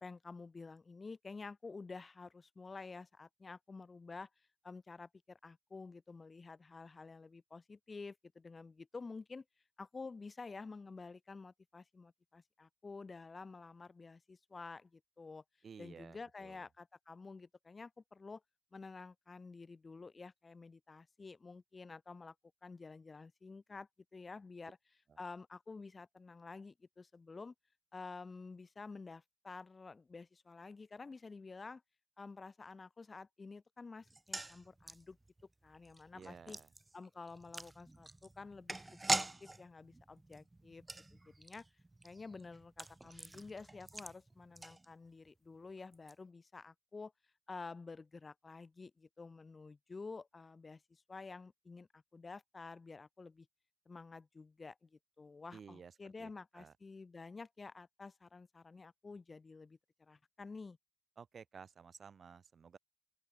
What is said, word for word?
apa yang kamu bilang ini kayaknya aku udah harus mulai ya, saatnya aku merubah, mmm, cara pikir aku gitu, melihat hal-hal yang lebih positif gitu. Dengan begitu mungkin aku bisa ya mengembalikan motivasi-motivasi aku dalam melamar beasiswa gitu. Dan Iya, juga kayak betul. kata kamu gitu, kayaknya aku perlu menenangkan diri dulu ya, kayak meditasi mungkin atau melakukan jalan-jalan singkat gitu ya, biar, Iya. mmm, aku bisa tenang lagi gitu sebelum, mmm, bisa mendaftar beasiswa lagi. Karena bisa dibilang, mmm, perasaan aku saat ini tuh kan masih kayak campur aduk gitu kan, yang mana pasti, Iya. mmm, kalau melakukan suatu kan lebih subjektif ya, nggak bisa objektif gitu. Jadinya kayaknya bener kata kamu juga sih, aku harus menenangkan diri dulu ya, baru bisa aku, eee, bergerak lagi gitu menuju, eee, beasiswa yang ingin aku daftar, biar aku lebih semangat juga gitu. Wah, Iya, oke seperti deh, itu, Kak. makasih banyak ya atas saran-sarannya, aku jadi lebih tercerahkan nih. Oke, Kak, sama-sama. Semoga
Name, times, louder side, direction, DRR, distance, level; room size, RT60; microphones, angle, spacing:
voice 1, 0.0-4.3 4.6-9.4 9.8-15.4 15.8-18.4 18.7-22.3 22.6-24.8 25.2-27.5 27.9-31.8 32.2-35.2 35.6-36.6 36.9-40.8 41.1-41.7 42.0-47.1 47.5-53.5 53.9-60.8, left 4 dB, 30° left, 1.0 m, -50 dB
voice 2, 15.6-16.7 25.1-25.2 36.1-36.7 55.5-56.7 61.2-62.8, right 6 dB, 45° right, 3.8 m, -55 dB
sound 1, 34.1-45.3 45.5-45.6 45.9-46.1, right 2 dB, 15° right, 1.8 m, -44 dB
open air
cardioid pair, 90°, 0 cm